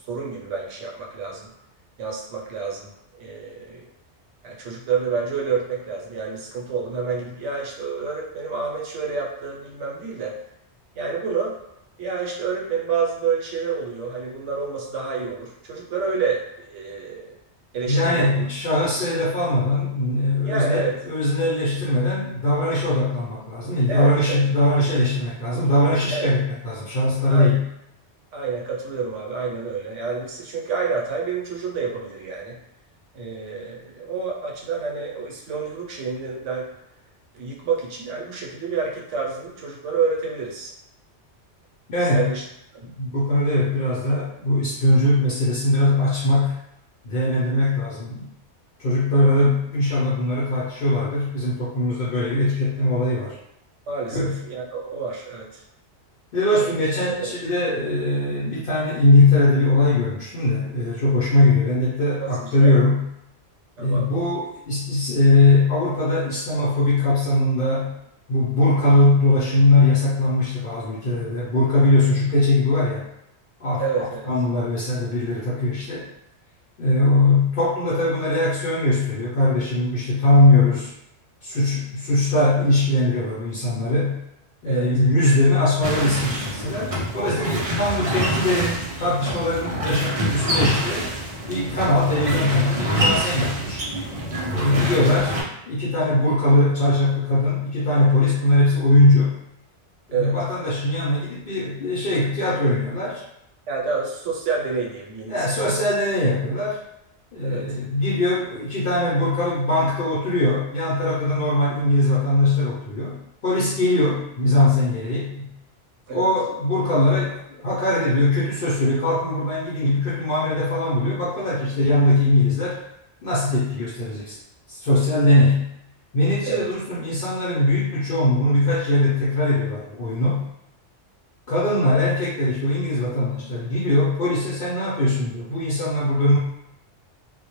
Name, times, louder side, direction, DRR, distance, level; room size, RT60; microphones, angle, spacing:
voice 1, 0.1-1.5 2.0-3.9 4.4-10.4 10.9-11.6 12.0-17.4 17.7-18.4 20.4-21.0 23.9-24.4 26.1-26.3 27.3-27.6 28.3-32.6 33.1-36.7 37.3-40.7 42.0-42.4 42.8-42.9 53.9-55.6 56.6-56.7 57.2-57.3 61.4-61.5 62.2-62.8 63.8-64.1 73.8-74.3 84.7-84.9 100.1-100.4 103.7-105.7 107.4-107.8 116.1-116.3 126.4-126.7, right 5 dB, 85° right, -2 dB, 1.0 m, -28 dB
voice 2, 17.9-27.6 41.9-42.3 43.0-46.6 47.0-48.3 48.8-53.4 54.1-54.4 56.3-63.0 63.8-67.9 68.3-73.0 73.6-76.1 76.8-80.9 81.4-84.2 84.6-91.1 91.5-93.9 94.5-95.3 95.7-99.3 100.1-103.2 105.3-106.8 107.3-113.2 113.4-115.5 116.1-122.8 123.2-124.4 124.7-125.6 126.1-130.4 131.5-136.4, left 2 dB, 60° left, -7 dB, 0.7 m, -20 dB
sound 1, 85.8-95.4, equal, 50° right, 0.4 m, -26 dB
2.1 x 2.1 x 2.9 m, 0.81 s
omnidirectional pair, 1.2 m